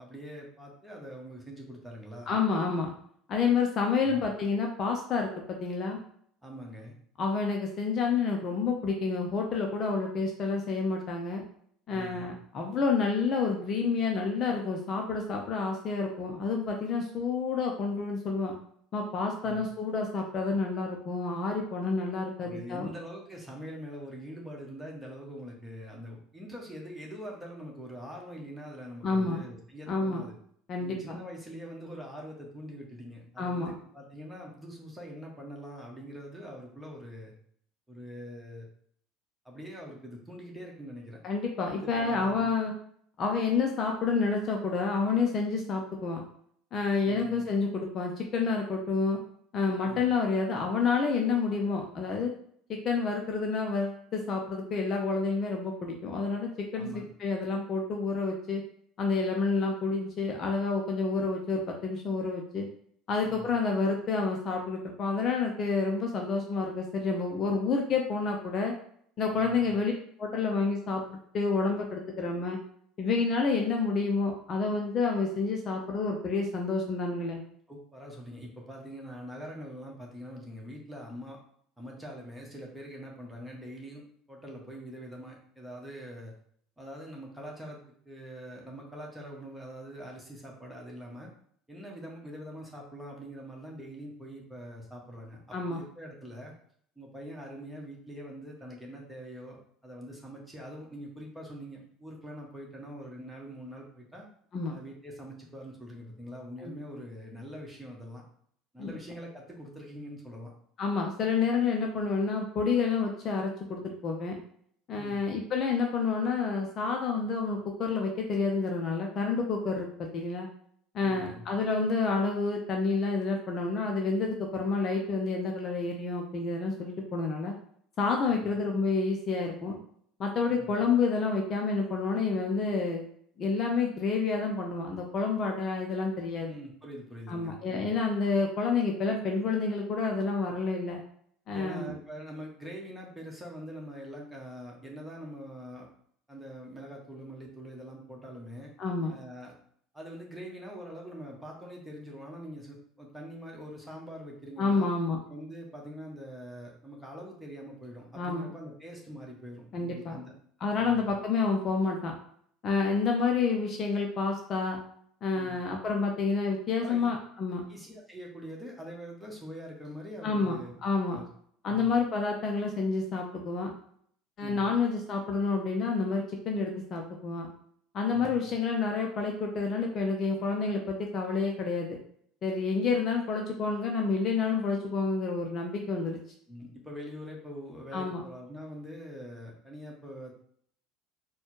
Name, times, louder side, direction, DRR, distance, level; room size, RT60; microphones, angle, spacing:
voice 1, 0.0-2.3 3.8-4.2 6.4-7.0 11.9-12.3 19.4-19.7 22.4-30.4 30.8-37.3 37.9-38.7 39.4-41.2 41.8-42.5 47.0-47.5 49.8-50.0 56.7-57.1 63.2-63.5 69.3-69.6 77.7-81.4 81.8-86.3 86.8-87.8 88.0-91.3 91.7-96.5 96.9-99.6 99.8-104.3 104.7-108.2 108.7-110.5 114.9-115.2 121.0-121.4 128.2-128.6 130.5-130.7 136.4-137.9 141.5-145.9 146.3-148.7 149.1-149.5 149.9-154.9 155.3-160.3 160.8-161.1 165.3-165.6 166.8-167.1 167.7-170.7 171.1-171.3 171.7-171.9 174.4-174.7 178.1-178.5 186.5-190.4, equal, 5° right, -2 dB, 1.4 m, -44 dB
voice 2, 2.3-2.9 3.3-6.0 7.2-11.4 11.9-18.6 18.9-22.9 29.0-29.4 29.9-30.2 30.7-31.2 33.4-33.7 41.2-42.7 43.2-46.2 46.7-49.2 49.5-52.3 52.7-58.6 59.0-62.7 63.1-68.7 69.2-69.9 70.2-72.6 73.0-77.4 95.5-95.8 104.5-104.7 106.6-106.7 108.8-109.0 110.8-114.4 114.9-120.5 120.9-127.5 128.0-129.8 130.2-133.0 133.4-136.5 137.3-141.0 141.5-141.9 148.8-149.1 154.6-155.2 158.2-158.5 159.7-160.2 160.6-162.1 162.6-164.8 165.2-167.6 170.2-171.2 171.6-173.7 174.4-177.5 177.9-182.0 182.4-186.2 187.9-188.2, left 4 dB, 40° left, 1 dB, 0.6 m, -29 dB
4.3 x 2.3 x 4.5 m, 0.63 s
figure-of-eight pair, 65°, 0 cm